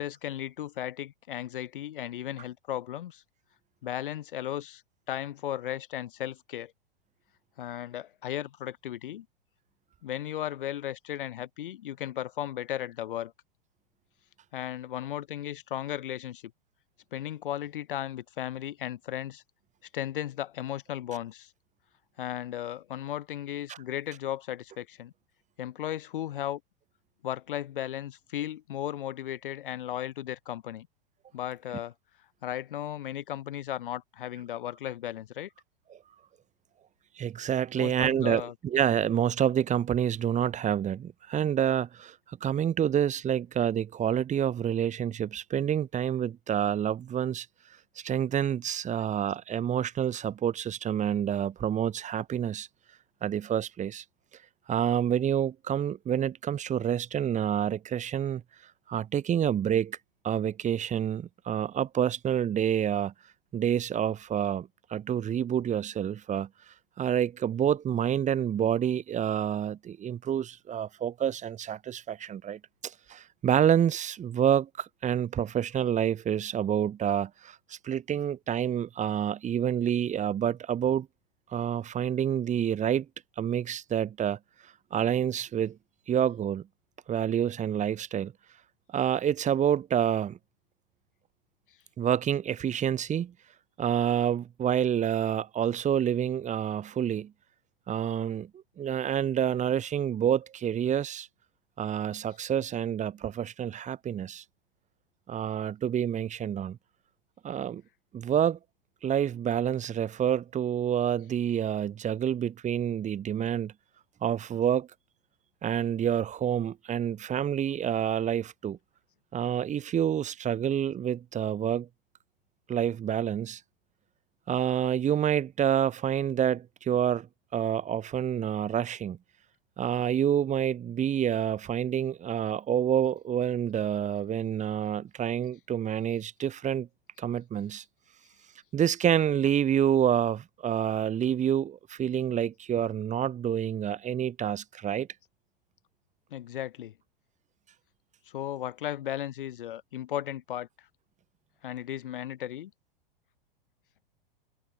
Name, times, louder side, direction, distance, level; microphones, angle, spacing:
voice 1, 0.0-3.2 3.8-4.8 5.1-6.7 7.6-9.3 10.0-13.3 14.5-16.4 17.1-19.4 19.9-21.5 22.2-25.1 25.6-26.6 27.2-30.9 31.3-31.9 32.4-35.5 37.8-38.5 146.3-146.9 148.3-150.7 151.6-152.7, left 12 dB, 60° left, 5.5 m, -35 dB
voice 2, 37.2-47.5 48.0-52.7 53.2-54.0 54.7-58.4 58.9-60.0 60.2-63.1 63.5-66.5 67.0-81.1 81.5-83.1 83.4-84.4 84.9-85.8 86.1-86.6 87.1-88.3 88.9-90.4 92.0-93.3 93.8-97.3 97.9-98.5 98.8-101.3 101.8-104.4 105.3-106.8 107.4-107.8 108.1-108.6 109.0-113.7 114.2-114.9 115.6-118.8 119.3-121.9 122.7-123.6 124.5-127.3 127.5-129.2 129.8-136.9 137.2-137.8 138.7-145.1, right 9 dB, 25° right, 7.5 m, -28 dB
figure-of-eight pair, 100°, 29 cm